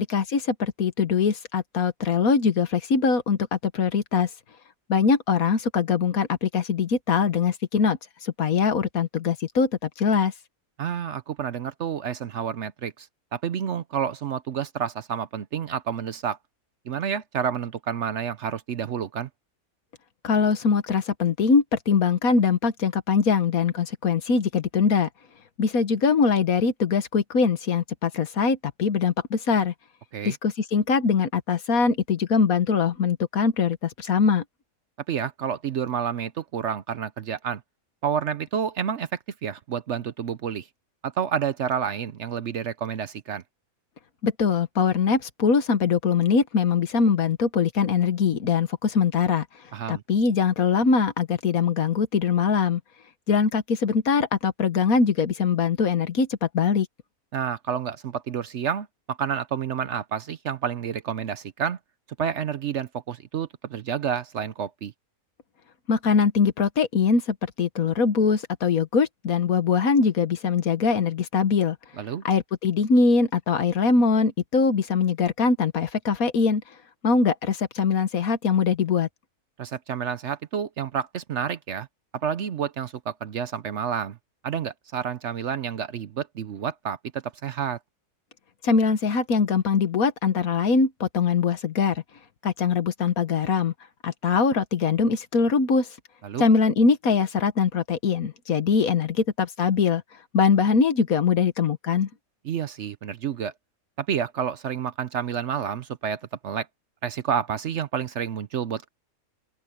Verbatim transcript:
Aplikasi seperti Todoist atau Trello juga fleksibel untuk atur prioritas. Banyak orang suka gabungkan aplikasi digital dengan sticky notes supaya urutan tugas itu tetap jelas. Ah, aku pernah dengar tuh Eisenhower Matrix, tapi bingung kalau semua tugas terasa sama penting atau mendesak. Gimana ya cara menentukan mana yang harus didahulukan? Kalau semua terasa penting, pertimbangkan dampak jangka panjang dan konsekuensi jika ditunda. Bisa juga mulai dari tugas quick wins yang cepat selesai tapi berdampak besar. Oke. Diskusi singkat dengan atasan itu juga membantu loh menentukan prioritas bersama. Tapi ya, kalau tidur malamnya itu kurang karena kerjaan, power nap itu emang efektif ya buat bantu tubuh pulih? Atau ada cara lain yang lebih direkomendasikan? Betul, power nap sepuluh sampai dua puluh menit memang bisa membantu pulihkan energi dan fokus sementara. Paham? Tapi jangan terlalu lama agar tidak mengganggu tidur malam. Jalan kaki sebentar atau peregangan juga bisa membantu energi cepat balik. Nah, kalau nggak sempat tidur siang, makanan atau minuman apa sih yang paling direkomendasikan supaya energi dan fokus itu tetap terjaga selain kopi? Makanan tinggi protein seperti telur rebus atau yogurt dan buah-buahan juga bisa menjaga energi stabil. Lalu? Air putih dingin atau air lemon itu bisa menyegarkan tanpa efek kafein. Mau nggak resep camilan sehat yang mudah dibuat? Resep camilan sehat itu yang praktis menarik ya, apalagi buat yang suka kerja sampai malam. Ada nggak saran camilan yang nggak ribet dibuat tapi tetap sehat? Camilan sehat yang gampang dibuat antara lain potongan buah segar, kacang rebus tanpa garam, atau roti gandum isi telur rebus. Lalu? Camilan ini kaya serat dan protein, jadi energi tetap stabil. Bahan-bahannya juga mudah ditemukan. Iya sih, bener juga. Tapi ya, kalau sering makan camilan malam supaya tetap melek, resiko apa sih yang paling sering muncul buat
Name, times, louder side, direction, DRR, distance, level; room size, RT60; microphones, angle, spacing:
voice 1, 0.0-4.3 4.9-10.3 20.2-25.1 25.6-29.7 30.3-34.4 44.2-49.5 49.9-52.8 53.3-56.9 65.9-71.8 72.3-76.6 77.0-79.1 88.6-92.0 92.4-93.7 94.0-95.9 96.4-100.0 100.3-102.1, left 5 dB, 70° left, 1.7 m, -22 dB
voice 2, 10.8-16.4 16.9-19.3 30.1-30.3 35.1-37.6 38.0-40.7 41.0-43.4 49.7-50.0 57.3-61.8 62.2-64.9 72.0-72.2 79.6-81.9 82.1-84.2 84.4-87.8 96.2-96.5 102.4-103.5 104.0-106.7 107.0-108.9, right 8 dB, 60° right, 0.9 m, -29 dB
open air
omnidirectional pair, 1.6 m